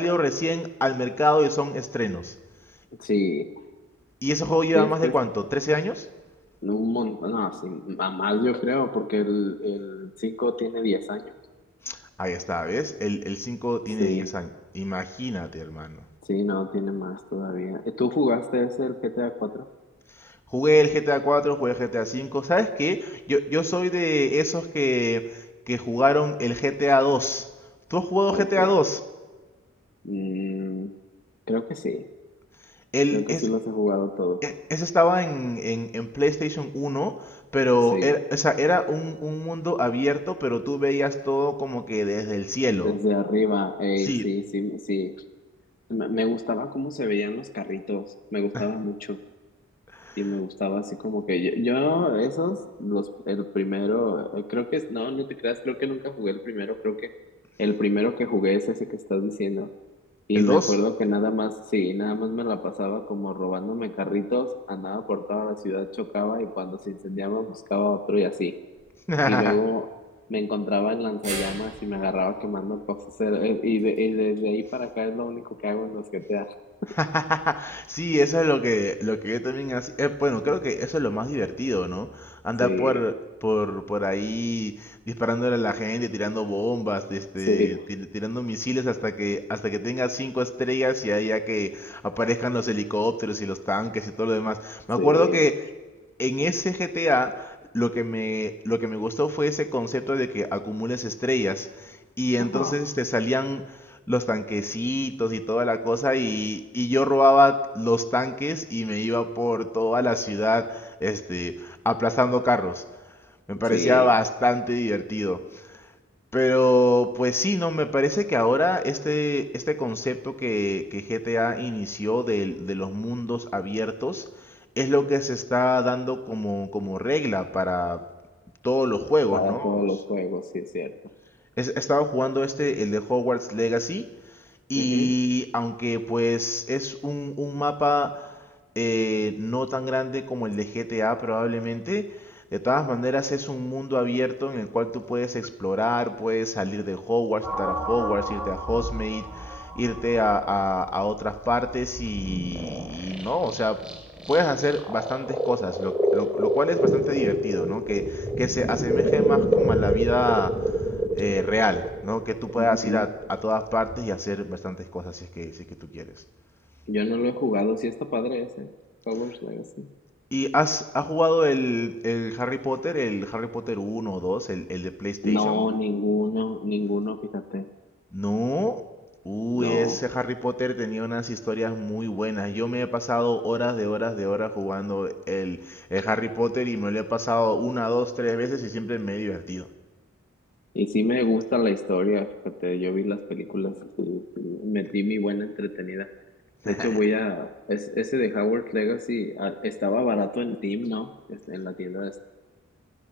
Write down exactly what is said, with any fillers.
recién al mercado y son estrenos. Sí. ¿Y ese juego lleva sí, más de sí. cuánto? ¿trece años? Un montón, no, sí, más yo creo, porque el, el cinco tiene diez años. Ahí está, ¿ves? El, el cinco tiene sí. diez años. Imagínate, hermano. Sí, no, tiene más todavía. ¿Tú jugaste ese, el G T A cuatro? Jugué el G T A cuatro, jugué el G T A cinco. ¿Sabes qué? Yo, yo soy de esos que, que jugaron el G T A dos. ¿Tú has jugado G T A dos? Mm, creo que sí. El, creo que es, sí los he jugado todos. Ese estaba en, en, en PlayStation uno, pero sí. era, o sea, era un, un mundo abierto, pero tú veías todo como que desde el cielo. Desde arriba, eh, sí. sí, sí, sí. Me, me gustaba cómo se veían los carritos, me gustaba mucho. Y me gustaba así como que yo, yo esos, los, el primero, creo que, no, no te creas, creo que nunca jugué el primero, creo que el primero que jugué es ese que estás diciendo. Y me acuerdo que nada más, sí, nada más me la pasaba como robándome carritos, andaba por toda la ciudad, chocaba y cuando se incendiaba buscaba otro y así. Y luego me encontraba en lanzallamas y me agarraba quemando cosas. Y, de, y desde ahí para acá es lo único que hago en los G T A. Sí, eso es lo que, lo que yo también hacía. Eh, bueno, creo que eso es lo más divertido, ¿no? Andar sí. por, por, por ahí disparándole a la gente, tirando bombas, este, sí. tir, tirando misiles hasta que hasta que tengas cinco estrellas y ahí ya que aparezcan los helicópteros y los tanques y todo lo demás. Me acuerdo sí. que en ese G T A lo que me lo que me gustó fue ese concepto de que acumules estrellas y entonces uh-huh. te salían los tanquecitos y toda la cosa y, y yo robaba los tanques y me iba por toda la ciudad este aplastando carros. Me parecía sí. bastante divertido. Pero pues sí, no, me parece que ahora este, este concepto que, que G T A inició de, de los mundos abiertos es lo que se está dando como, como regla para todos los juegos, para ¿no? todos los juegos, sí, es cierto. He estado jugando este, el de Hogwarts Legacy, y uh-huh. aunque pues es un, un mapa eh, no tan grande como el de G T A probablemente, de todas maneras es un mundo abierto en el cual tú puedes explorar, puedes salir de Hogwarts, estar a Hogwarts, irte a Hogsmeade, irte a, a, a otras partes y, y no, o sea, puedes hacer bastantes cosas, lo, lo, lo cual es bastante divertido, ¿no? Que, que se asemeje más como a la vida eh, real, ¿no? Que tú puedas ir a, a todas partes y hacer bastantes cosas si es que, si es que tú quieres. Yo no lo he jugado, sí está padre ese, Hogwarts Legacy. ¿Y has, has jugado el, el Harry Potter, el Harry Potter uno o dos, el, el de PlayStation? No, ninguno, ninguno, fíjate. ¿No? Uy, no. Ese Harry Potter tenía unas historias muy buenas. Yo me he pasado horas de horas de horas jugando el, el Harry Potter y me lo he pasado una, dos, tres veces y siempre me he divertido. Y sí me gusta la historia, fíjate, yo vi las películas y metí mi buena entretenida. De hecho voy a... Es, ese de Hogwarts Legacy estaba barato en Steam, ¿no? En la tienda de...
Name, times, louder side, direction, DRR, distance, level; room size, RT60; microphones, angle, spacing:
voice 1, 0.0-2.3 4.2-6.1 11.9-14.5 14.7-16.0 20.5-27.5 27.9-29.0 32.9-33.4 34.4-42.9 44.0-44.2 48.5-48.6 50.0-50.2 60.3-60.7 69.1-69.6 76.9-83.1 83.4-95.5 96.2-112.8 113.5-115.4 116.3-124.2 124.8-128.0 128.6-129.8 131.6-134.0 134.7-138.3 138.8-153.8 154.3-160.5 161.1-166.1 170.3-175.7 178.1-178.8 179.2-189.7 196.6-197.0, left 1 dB, 10° left, 9 dB, 1.2 m, -25 dB
voice 2, 3.0-3.5 4.7-5.1 6.6-11.3 14.0-14.3 16.3-19.7 28.3-28.7 30.0-30.9 31.5-32.0 33.1-34.4 37.9-38.2 42.7-45.1 45.9-48.1 48.3-49.2 50.2-57.1 57.6-59.7 60.3-68.5 69.3-69.9 70.3-76.5 80.4-80.6 82.6-83.0 87.5-87.9 95.0-95.4 102.5-102.7 113.7-114.2 129.3-130.9 134.8-135.1 162.6-163.1 166.9-168.7 169.1-169.9 175.2-177.7 179.5-180.0 190.7-196.1 196.6-202.2, left 2 dB, 45° left, 11 dB, 0.9 m, -26 dB
sound 1, 71.2-75.5 75.8-75.9 77.1-77.2, right 4 dB, 35° right, 7.0 m, -40 dB
sound 2, 147.4-150.9 151.3-164.0, equal, 5° right, 3.1 m, -27 dB
28.5 x 21.0 x 6.2 m, 1.3 s
head